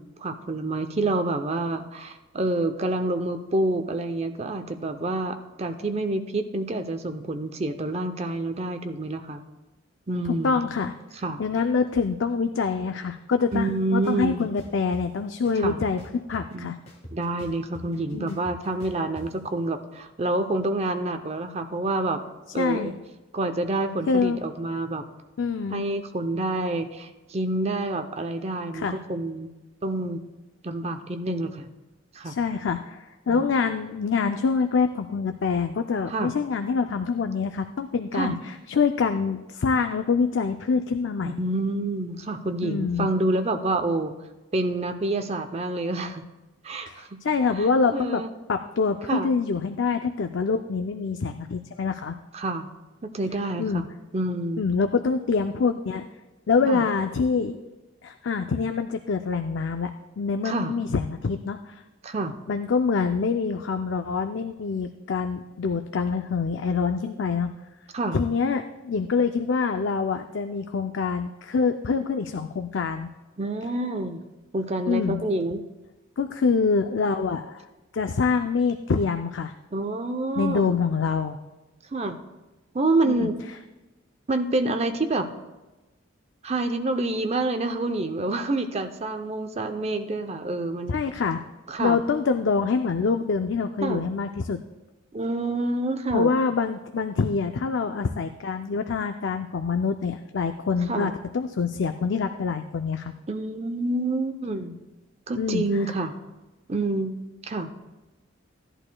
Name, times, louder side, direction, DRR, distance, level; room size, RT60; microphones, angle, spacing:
voice 1, 0.0-9.4 10.1-10.7 11.2-11.4 13.5-14.5 15.6-15.8 16.5-16.7 17.1-22.2 22.5-22.9 23.3-25.0 25.7-29.5 29.8-30.2 30.6-31.7 32.1-32.4 33.3-33.5 36.1-36.3 38.1-38.3 41.2-44.1 44.5-46.2 46.6-47.2 47.6-48.3 49.1-49.3 52.3-52.7 53.1-53.9 54.1-54.6 56.7-56.8 60.4-60.7 62.0-62.4 67.9-68.2 73.4-74.2 74.5-75.6 79.7-80.8 81.9-82.2 82.7-83.4 84.3-85.3 86.4-91.0 91.7-92.0 93.8-94.0 95.1-96.3 100.9-101.1 103.3-104.8 105.3-106.1 106.7-107.8, right 2 dB, 35° right, 8 dB, 0.6 m, -27 dB
voice 2, 10.4-10.9 11.4-16.0 16.3-16.8 18.1-18.4 22.6-22.9 24.1-24.4 25.4-25.8 28.7-29.0 32.2-33.0 33.3-41.4 42.6-43.1 46.9-48.2 48.5-52.2 53.6-53.8 54.6-56.0 56.5-57.6 58.0-61.8 62.5-67.5 68.1-73.1 74.9-75.2 76.2-77.6 77.9-79.5 80.4-81.4 83.0-83.3 90.9-91.4 91.8-94.6 96.1-103.1 105.4-105.6, left 5 dB, 65° left, 7 dB, 0.4 m, -25 dB
sound 1, 13.5-13.6 14.0-15.0 15.4-16.5 16.9-19.3, equal, 30° left, 1.8 m, -43 dB
16.5 x 11.0 x 2.2 m, 1.1 s
head